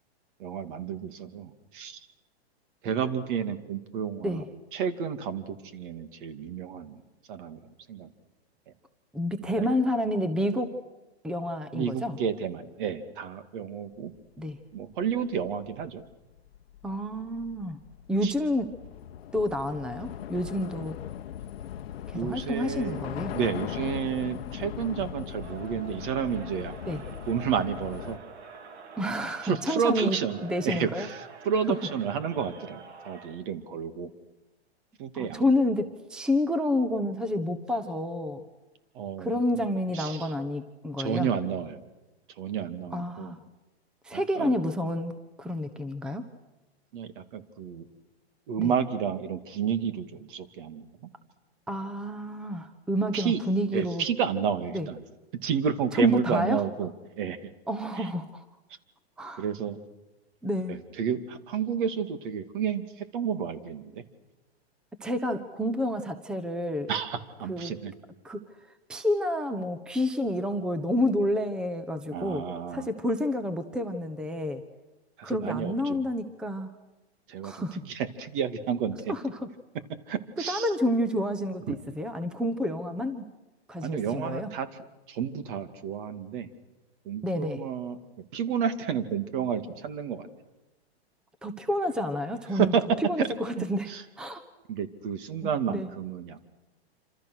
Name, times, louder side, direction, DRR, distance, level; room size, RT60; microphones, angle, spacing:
voice 1, 0.4-2.0 2.8-4.4 4.7-7.0 7.3-7.6 7.9-8.1 9.4-9.7 11.7-14.1 14.7-16.0 18.2-18.3 22.1-23.0 23.3-28.2 29.4-34.1 35.0-35.4 38.9-39.6 39.9-40.3 41.0-41.8 42.4-43.3 44.1-44.6 46.9-47.9 48.5-51.1 53.1-53.4 53.7-55.0 55.4-56.9 57.2-57.5 58.0-58.1 59.4-59.8 60.7-64.0 66.9-67.9 72.1-72.9 75.2-76.0 77.3-79.1 80.1-80.7 81.7-81.8 83.8-84.7 85.1-86.5 87.0-88.0 88.3-90.3 92.5-93.3 93.6-94.0 94.7-96.4, right 7 dB, 50° right, 10 dB, 2.5 m, -31 dB
voice 2, 9.1-10.8 11.2-12.2 14.4-14.6 16.8-17.8 18.1-18.7 19.3-21.0 22.1-23.4 26.9-27.0 29.0-31.1 35.1-38.4 39.2-41.3 42.9-43.4 44.0-46.2 48.6-48.7 51.7-54.0 54.7-54.9 56.0-56.6 57.7-58.4 59.2-59.5 60.4-60.8 65.0-66.9 67.5-67.7 68.2-68.4 68.9-72.4 72.7-74.6 75.2-76.7 77.4-77.8 79.1-79.5 80.5-83.3 83.7-84.5 87.2-87.6 91.4-92.7 93.1-94.4 95.4-95.9, left 1 dB, ahead, 9 dB, 1.0 m, -29 dB
Train / Subway metro underground, 14.8-14.9 15.2-28.2, left 11 dB, 65° left, 1.1 m, -39 dB
Crowd, 25.3-33.5, right 5 dB, 80° right, 3.3 m, -47 dB
27.5 x 26.5 x 6.4 m, 1.1 s
hypercardioid pair, 145°, 33 cm